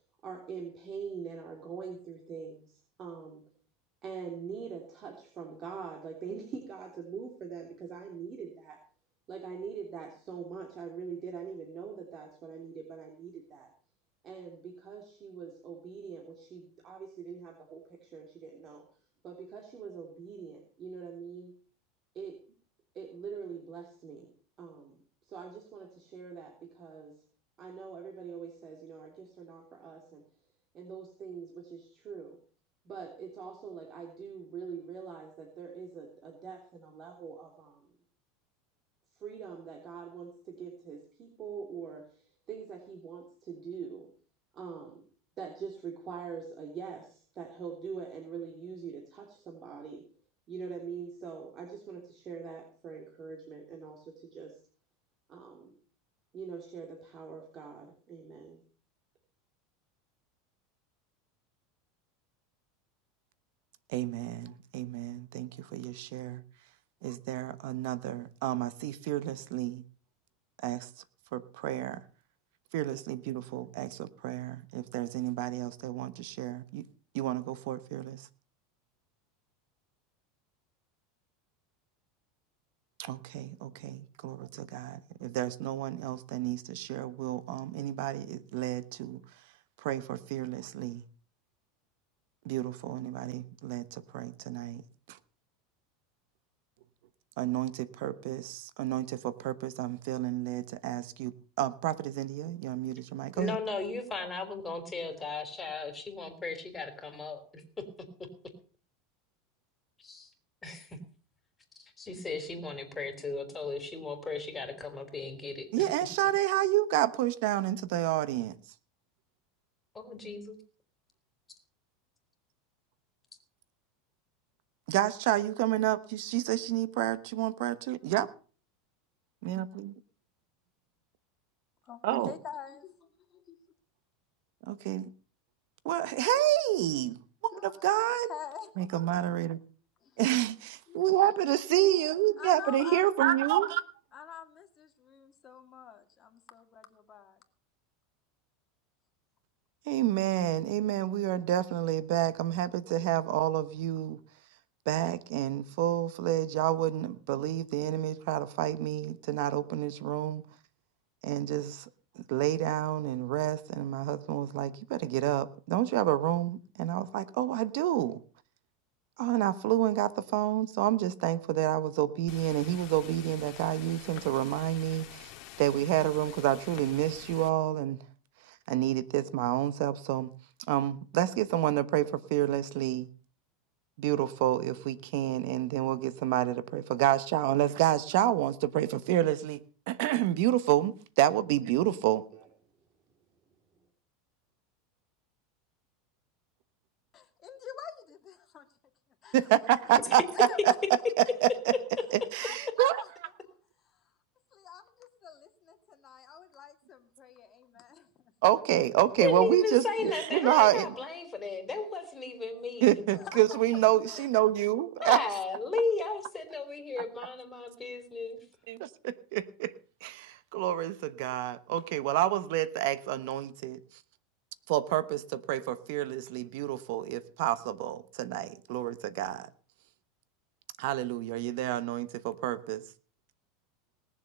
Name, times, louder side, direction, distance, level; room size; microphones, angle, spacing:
voice 1, 0.2-3.4 4.0-8.8 9.3-13.7 14.2-18.8 19.2-21.6 22.1-22.4 22.9-24.3 24.6-25.0 25.2-27.2 27.6-30.2 30.7-32.4 32.8-38.0 39.1-44.1 44.5-45.0 45.4-50.0 50.5-54.6 55.3-55.7 56.3-58.6 192.3-192.5, right 6 dB, 35° right, 3.3 m, -43 dB
voice 2, 63.9-66.4 67.0-69.8 70.6-70.9 71.3-72.0 72.7-76.8 77.1-78.0 83.0-89.2 89.8-91.0 92.4-94.8 97.4-103.6 115.7-118.6 124.9-128.3 129.4-129.9 132.0-132.3 134.7-135.1 135.8-137.2 137.4-138.3 138.8-139.6 140.2-143.8 149.9-154.2 154.9-160.4 161.2-161.9 162.2-168.2 169.2-175.3 175.6-178.0 178.7-180.3 180.7-183.1 184.0-192.2 199.3-200.7 201.4-201.5 202.1-203.0 208.4-210.9 212.8-215.2 218.7-219.7 220.0-223.8 224.7-229.5 230.8-232.8, right 14 dB, 70° right, 1.1 m, -29 dB
voice 3, 103.3-107.6 110.0-110.3 110.6-111.0 112.0-115.7 120.0-120.6 209.2-212.9 215.0-218.4, left 3 dB, 15° left, 3.4 m, -35 dB
voice 4, 131.8-133.6 137.5-137.8 138.3-138.9 140.0-140.2 140.9-141.2 141.7-142.0 142.4-143.7 144.1-147.4 197.1-198.7 199.2-199.5 200.3-201.0 202.4-203.1 203.4-203.5 204.5-208.1 209.6-210.1 210.9-211.0 213.1-213.6 214.0-214.3, left 8 dB, 35° left, 2.1 m, -46 dB
sound 1, 172.3-177.5, left 13 dB, 55° left, 1.7 m, -48 dB
19.0 x 7.4 x 6.6 m
supercardioid pair, 125°, 0 cm